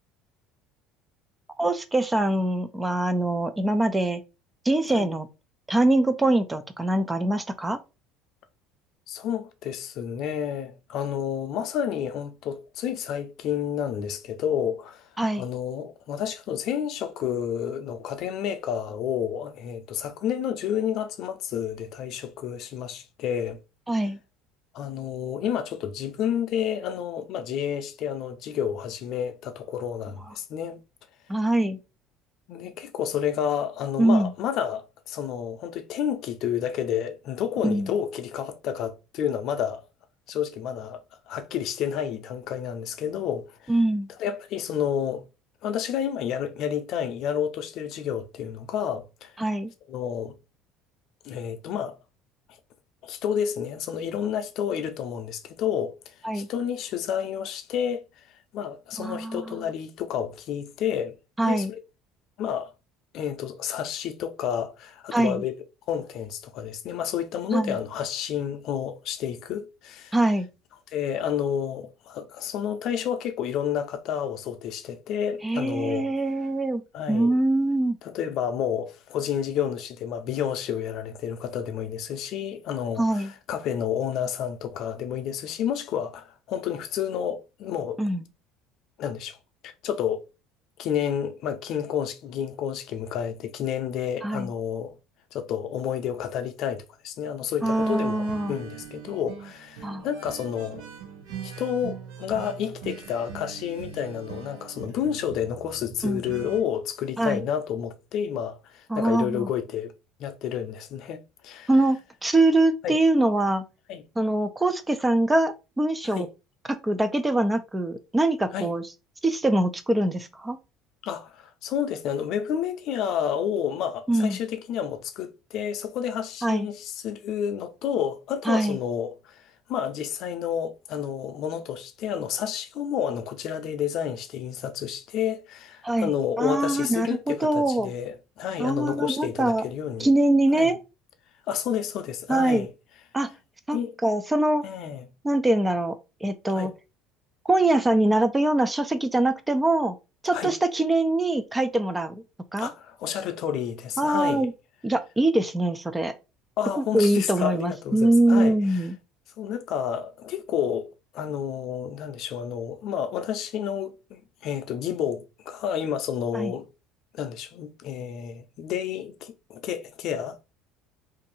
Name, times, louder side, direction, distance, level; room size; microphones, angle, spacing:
voice 1, 1.6-4.2 4.7-5.3 5.7-7.8 15.2-15.5 23.9-24.2 31.3-31.8 34.0-34.3 37.6-37.9 43.7-44.1 49.4-49.7 56.2-56.5 59.0-59.6 61.4-61.7 65.1-65.4 67.5-67.8 70.1-70.5 75.4-76.8 77.1-78.0 83.0-83.3 88.0-88.2 94.2-94.5 97.6-98.6 99.8-100.0 106.0-106.2 107.2-107.5 108.9-109.5 111.7-113.7 114.2-116.3 116.7-118.8 119.2-120.6 124.1-124.4 126.4-126.7 128.5-128.8 135.8-136.1 136.4-137.1 137.4-137.9 138.6-139.6 140.0-140.8 142.3-142.7 143.1-143.3 143.7-144.6 145.2-146.7 147.5-149.9 150.2-152.2 152.5-152.7 154.0-154.5 154.8-156.1 156.9-159.0 166.3-166.5, right 1 dB, 10° right, 0.4 m, -23 dB
voice 2, 9.1-23.6 24.7-30.8 32.5-39.8 40.3-43.7 44.2-45.2 45.6-49.3 49.9-50.3 51.2-52.0 53.0-58.0 58.5-61.1 61.4-61.8 62.4-62.7 63.1-65.6 65.9-70.2 70.9-76.1 76.9-77.4 78.0-88.0 89.0-89.4 89.6-90.2 90.8-94.9 95.3-100.8 101.4-109.9 110.2-111.7 112.8-113.0 113.9-114.0 116.0-116.3 118.5-118.7 121.0-129.4 129.7-140.1 140.5-140.7 141.5-142.7 143.7-143.9 144.6-145.0 146.5-146.7 150.3-150.5 152.6-154.5 156.6-158.8 159.4-160.9 161.1-166.7 167.1-170.4, left 9 dB, 60° left, 0.5 m, -30 dB
sound 1, 97.6-106.6, right 8 dB, 80° right, 0.7 m, -41 dB
2.6 x 2.6 x 4.0 m
cardioid pair, 120°, 0 cm